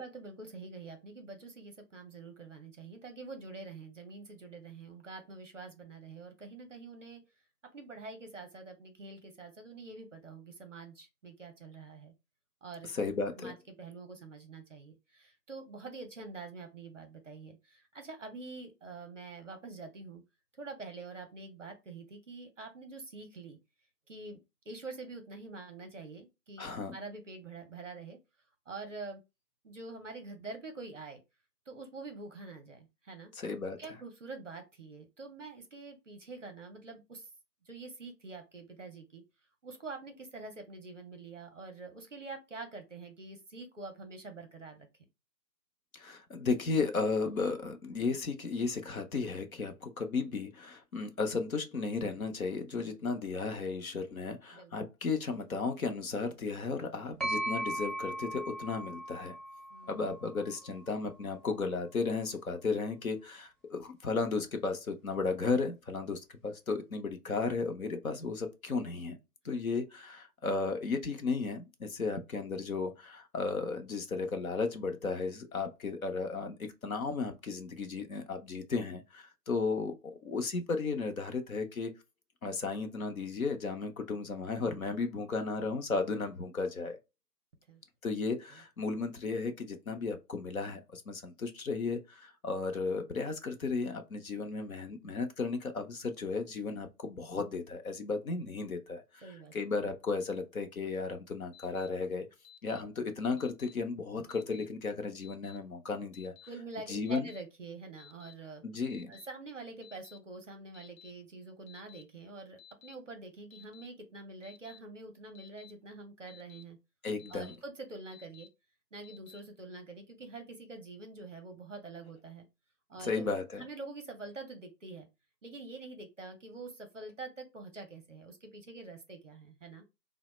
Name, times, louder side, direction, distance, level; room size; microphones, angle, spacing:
voice 1, 0.0-7.2 7.7-12.1 12.6-12.9 13.4-20.2 20.6-23.6 24.1-24.4 24.7-28.2 28.7-29.2 29.6-31.2 31.7-33.3 33.8-37.3 37.7-39.2 39.6-44.9 54.5-54.7 59.7-60.0 60.7-60.8 69.4-69.6 87.7-87.8 88.5-88.6 99.2-99.5 106.5-108.6 109.1-116.8 117.3-118.5 118.9-122.4 122.9-123.3 123.6-125.1 125.4-129.8, right 3 dB, 50° right, 0.6 m, -46 dB
voice 2, 12.9-13.5 26.6-26.9 33.4-33.8 45.9-59.3 59.9-69.2 69.4-79.9 80.2-81.9 82.4-87.0 88.0-102.3 102.6-106.3 106.9-107.3 108.6-109.1 117.0-117.5 123.0-123.6, left 4 dB, 55° left, 0.6 m, -34 dB
sound 1, 57.2-61.0, right 1 dB, ahead, 0.4 m, -38 dB
Alarm, 101.5-101.9 102.4-102.8 103.4-103.7 104.3-104.6 105.2-105.6 106.1-106.5 107.1-107.4 108.0-108.3 108.9-109.3 109.8-110.2 110.7-111.1 111.7-112.0 112.6-112.9 113.5-113.9 114.4-114.8 115.3-115.7 116.3-116.6 117.2-117.6 118.1-118.5 119.0-119.4, left 9 dB, 90° left, 0.8 m, -55 dB
3.3 x 2.0 x 3.0 m
hypercardioid pair, 175°, 50 cm